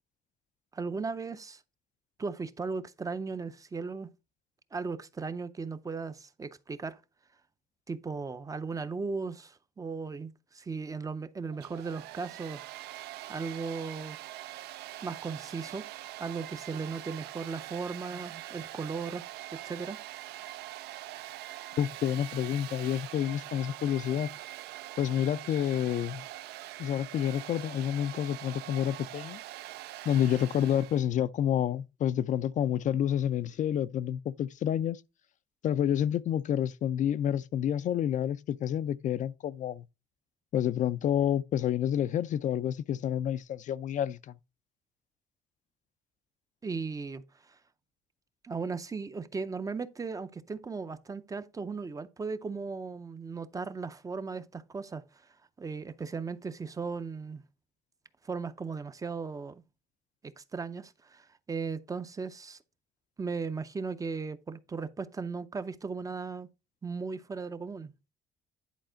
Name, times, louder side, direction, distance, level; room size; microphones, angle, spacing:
voice 1, 0.7-1.6 2.2-4.1 4.7-7.0 7.9-12.6 13.3-14.2 15.0-15.9 16.2-19.2 19.5-20.0 46.6-47.6 48.4-55.0 55.6-57.4 58.2-59.6 60.2-62.6 63.2-66.5 66.8-67.9, right 4 dB, 20° right, 0.5 m, -37 dB
Domestic sounds home sounds, 11.5-31.1, right 15 dB, 75° right, 0.4 m, -43 dB
voice 2, 21.8-24.3 25.0-26.2 26.8-29.4 30.1-35.0 35.6-39.8 40.5-44.3, left 10 dB, 45° left, 0.4 m, -29 dB
10.5 x 4.2 x 3.7 m
cardioid pair, 110°, 17 cm